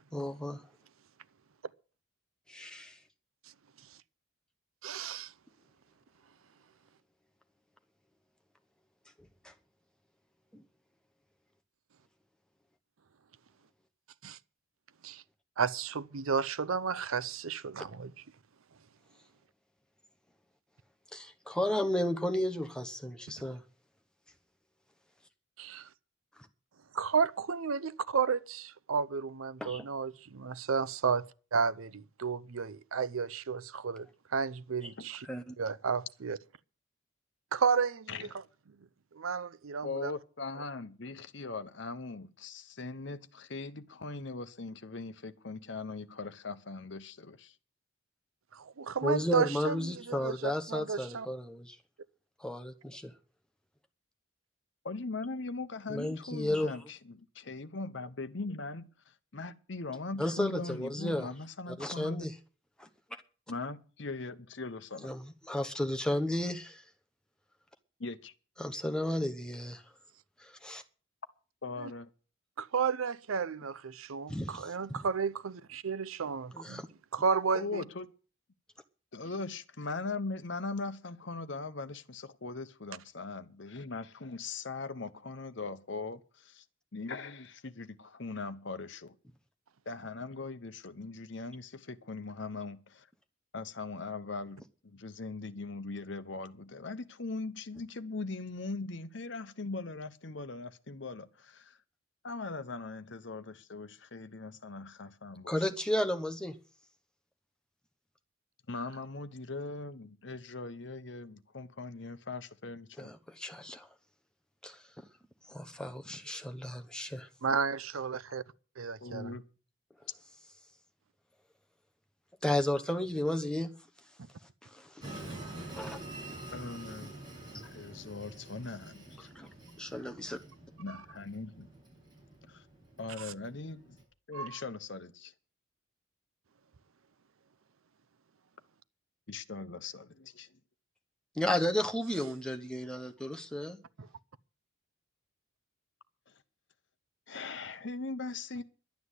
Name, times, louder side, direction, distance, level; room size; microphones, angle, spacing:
voice 1, 0.1-0.6 2.5-3.0 9.4-9.5 21.1-23.6 29.6-29.9 35.3-35.5 49.0-51.8 52.4-53.1 55.9-56.7 60.2-61.3 61.7-62.3 62.8-62.9 65.0-66.8 68.6-69.8 70.4-70.8 74.3-75.0 76.5-76.9 105.5-106.6 113.0-113.9 114.6-115.0 115.5-117.3 122.4-123.7 124.6-125.3 125.7-126.0 127.5-127.6 129.3-129.5 129.8-130.4 141.3-143.8, left 1 dB, 5° left, 1.0 m, -33 dB
voice 2, 4.8-5.3 14.2-14.4 15.0-15.2 15.6-18.1 25.6-25.9 26.9-31.3 31.5-35.3 35.6-36.4 37.5-38.3 39.1-40.1 48.5-51.3 71.8-71.9 72.6-76.8 77.1-77.8 117.4-118.4 118.8-119.3 133.2-133.3 134.3-134.6, right 5 dB, 90° right, 0.6 m, -32 dB
voice 3, 39.8-47.5 54.8-58.9 59.3-62.3 63.5-65.1 68.0-68.3 71.6-72.1 77.5-78.1 79.1-86.6 86.9-89.1 89.9-93.1 93.5-101.8 102.2-105.7 108.7-113.1 119.0-119.4 126.5-127.1 127.4-129.3 130.8-131.7 132.5-132.6 133.0-134.0 134.3-135.3 139.3-140.5 147.3-148.6, left 3 dB, 60° left, 0.9 m, -40 dB
Train, 125.0-134.0, right 1 dB, 20° right, 6.7 m, -47 dB
11.5 x 9.5 x 8.1 m
head